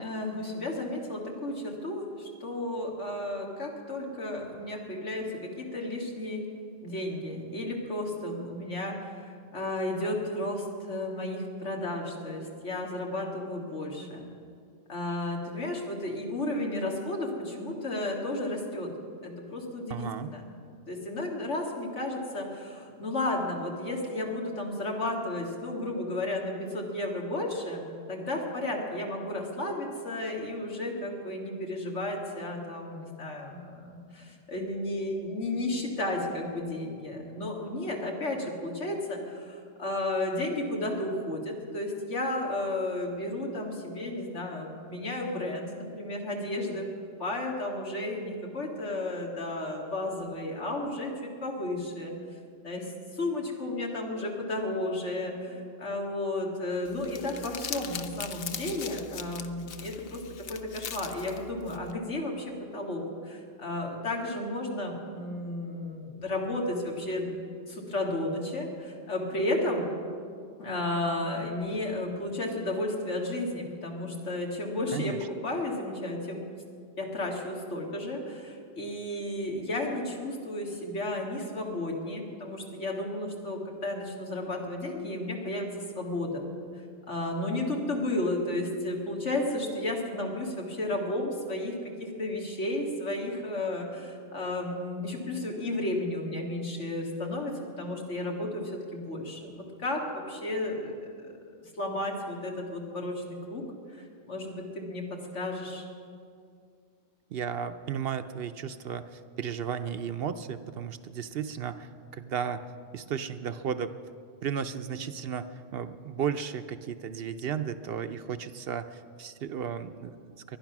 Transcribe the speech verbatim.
Э, у себя заметила такую черту, что, э, как только у меня появляются какие-то лишние деньги или просто у меня, э, идет рост, э, моих продаж, то есть я зарабатываю больше, а, ты понимаешь, вот и уровень расходов почему-то тоже растет. Это просто Ага. удивительно. То есть иной раз мне кажется, ну ладно, вот если я буду там зарабатывать, ну, грубо говоря, на пятьсот евро больше, тогда в порядке, я могу расслабиться и уже как бы не переживать, а там, не знаю, э, не, не, не считать как бы деньги. Но нет, опять же, получается, э, деньги куда-то уходят. То есть я э, беру там себе, не знаю, меняю бренд, например, одежды, покупаю там уже не какой-то, да, базовый, а уже чуть повыше. То есть сумочка у меня там уже подороже, а, вот, э, ну и так во всем на самом деле, а, это просто какой-то кошмар. И я подумаю, а где вообще потолок? А, также можно м, работать вообще с утра до ночи, а, при этом а, не э, получать удовольствие от жизни, потому что чем больше я Конечно. покупаю, я замечаю, тем я трачу столько же, и я не чувствую себя ни свободнее, потому что я думала, что когда я начну зарабатывать деньги, у меня появится свобода. А, но не тут-то было. То есть э, получается, что я становлюсь вообще рабом своих каких-то вещей, своих... еще плюс и времени у меня меньше становится, потому что я работаю все-таки больше. Вот как вообще э, сломать вот этот вот порочный круг? Может быть, ты мне подскажешь? Я понимаю твои чувства, переживания и эмоции, потому что действительно, когда источник дохода приносит значительно э, больше какие-то дивиденды, то и хочется, вс- э, ска-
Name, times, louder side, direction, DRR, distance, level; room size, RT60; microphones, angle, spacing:
voice 1, 0.0-6.4 6.8-14.3 14.9-18.9 19.2-20.6 20.9-27.8 28.1-46.9 47.2-52.1 52.6-60.2 60.5-67.3 67.7-69.9 70.6-76.4 77.0-85.7 86.0-86.5 87.1-101.3 101.6-103.6 103.9-105.9, left 1 dB, 85° left, 0 dB, 2.5 m, -33 dB
voice 2, 19.9-20.3 74.9-75.2 107.3-112.7 112.9-113.9 114.4-120.6, right 7 dB, 60° right, 10 dB, 0.8 m, -34 dB
Crumpling crinkling, 56.8-61.9, left 7 dB, 60° left, 0.9 m, -40 dB
20.5 x 11.5 x 6.0 m, 2.3 s
omnidirectional pair, 1.2 m